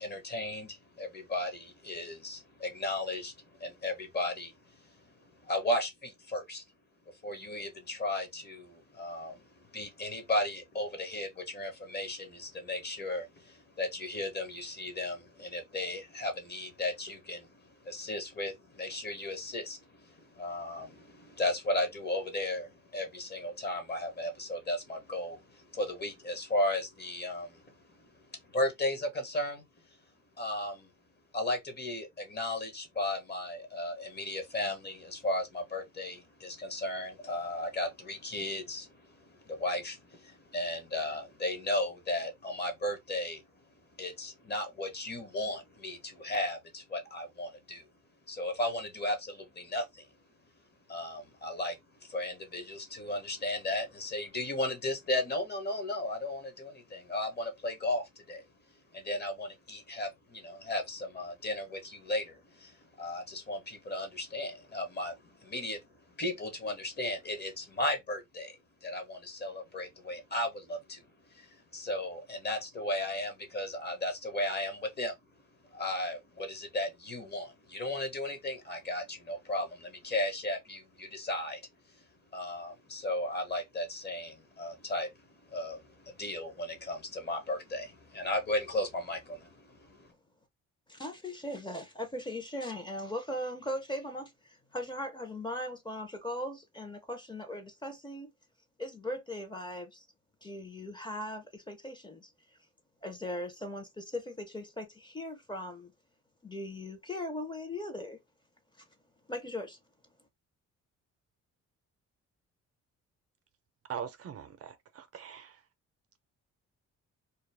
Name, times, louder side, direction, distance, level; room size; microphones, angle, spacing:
voice 1, 0.0-6.6 7.1-30.0 30.4-30.9 31.3-43.6 44.0-47.9 48.3-50.1 50.9-58.5 58.9-75.1 75.7-81.6 81.9-82.0 82.3-90.1, left 1 dB, 35° left, 1.1 m, -35 dB
voice 2, 90.9-98.3 98.8-100.1 100.4-102.3 103.0-105.9 106.4-108.2 109.3-109.8, left 1 dB, 15° left, 0.7 m, -39 dB
voice 3, 113.9-115.6, right 8 dB, 50° right, 0.6 m, -41 dB
2.3 x 2.0 x 3.2 m
cardioid pair, 90°, 30 cm